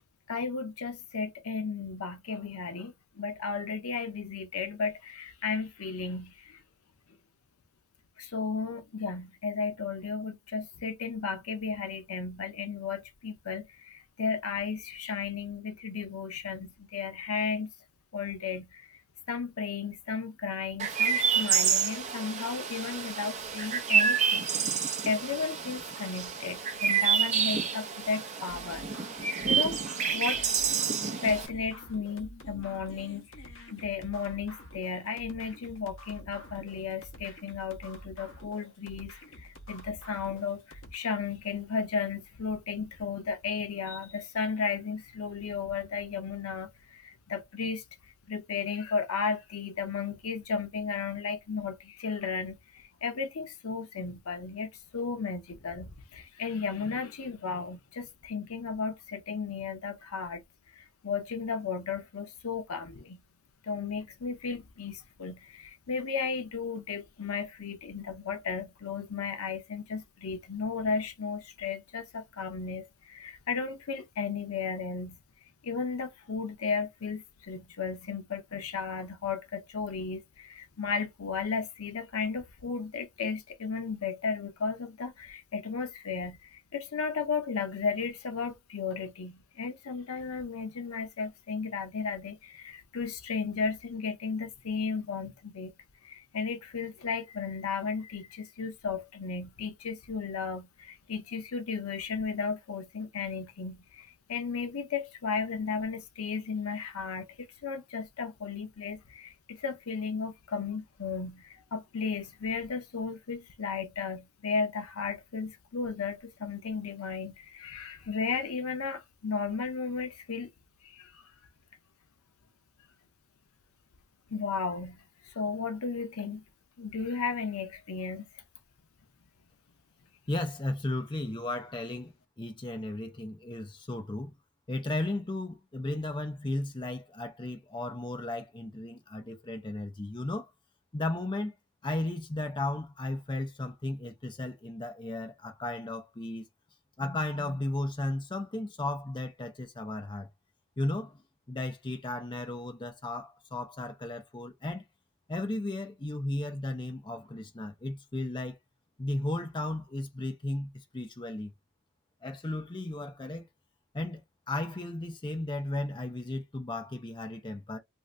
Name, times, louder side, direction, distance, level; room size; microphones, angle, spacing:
voice 1, 0.3-6.6 8.2-17.7 18.1-19.0 19.3-24.5 25.0-28.9 29.2-29.8 30.1-30.5 31.2-47.8 48.3-60.4 60.7-63.2 63.6-75.2 75.6-95.7 96.0-120.5 120.8-121.2 124.3-126.4 126.8-128.4, left 5 dB, 90° left, 0.7 m, -34 dB
Chirp tweet, 20.8-31.5, right 7 dB, 35° right, 0.6 m, -28 dB
sound 1, 28.5-40.9, left 1 dB, 60° left, 0.9 m, -48 dB
voice 2, 130.3-134.3 134.7-140.5 140.9-141.5 141.8-146.5 147.0-150.3 150.8-151.2 151.5-154.8 155.3-158.6 159.0-161.5 162.2-163.5 163.9-167.8, left 2 dB, 20° left, 0.5 m, -35 dB
2.7 x 2.5 x 3.2 m
head